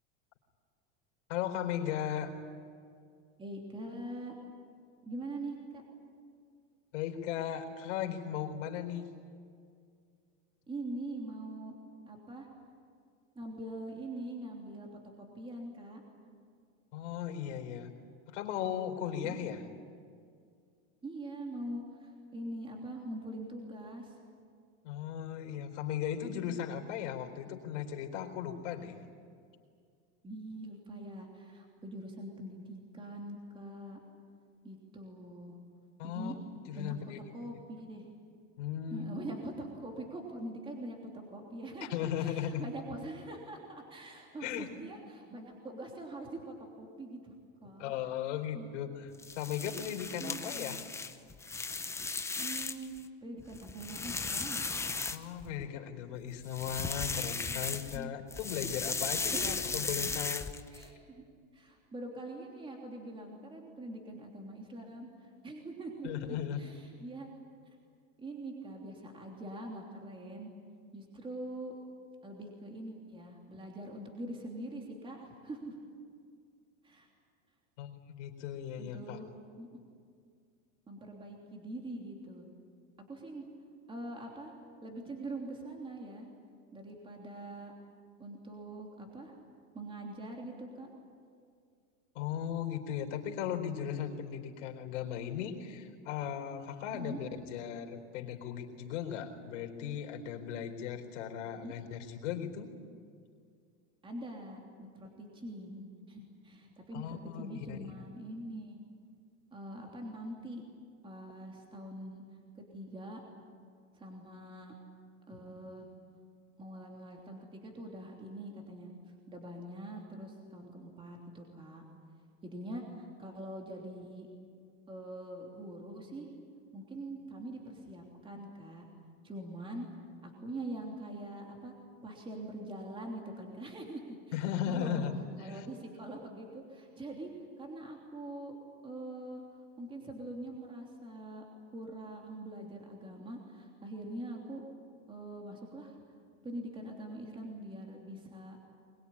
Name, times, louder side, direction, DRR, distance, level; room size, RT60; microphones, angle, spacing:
voice 1, 1.3-2.3 6.9-9.1 16.9-17.9 18.3-19.6 24.8-29.0 36.0-36.3 36.6-37.2 38.6-39.2 41.8-42.7 44.4-44.7 47.8-49.1 49.4-50.8 55.1-60.5 66.0-66.6 77.8-79.2 92.1-102.7 106.9-107.8 134.3-135.1 135.4-135.7, left 9 dB, 75° left, 4 dB, 4.2 m, -37 dB
voice 2, 3.4-4.3 5.0-5.8 10.7-11.7 12.1-12.5 13.3-14.9 15.3-16.0 19.2-19.4 21.0-24.2 30.2-34.0 34.6-35.5 36.0-36.3 36.7-36.9 37.3-38.1 38.9-41.9 42.2-47.3 47.6-47.9 48.5-48.7 50.2-50.8 52.4-52.9 53.2-54.6 57.9-58.1 59.3-59.5 60.7-61.2 61.5-67.3 68.2-70.5 70.9-71.7 72.2-75.7 76.8-77.1 78.8-79.3 79.6-79.7 80.9-82.5 83.1-83.4 83.9-84.5 84.8-86.3 86.7-87.7 88.2-89.3 89.7-90.9 96.9-97.2 101.5-101.7 104.0-108.8 109.5-110.6 111.0-112.2 112.5-113.2 113.9-114.7 115.3-115.9 116.6-118.9 119.3-121.8 122.4-124.3 124.9-126.3 126.7-128.9 129.2-129.9 130.2-131.7 132.0-135.0 135.4-137.3 137.6-138.5 138.8-139.4 139.8-141.4 141.7-144.6 145.1-146.0 146.4-148.6, right 1 dB, 15° right, 1 dB, 3.2 m, -43 dB
sound 1, 49.1-53.0 53.4-55.6 56.4-58.0 58.3-60.8, left 4 dB, 5° left, 0.7 m, -36 dB
23.5 x 22.0 x 10.0 m, 2.3 s
supercardioid pair, 150°, 37 cm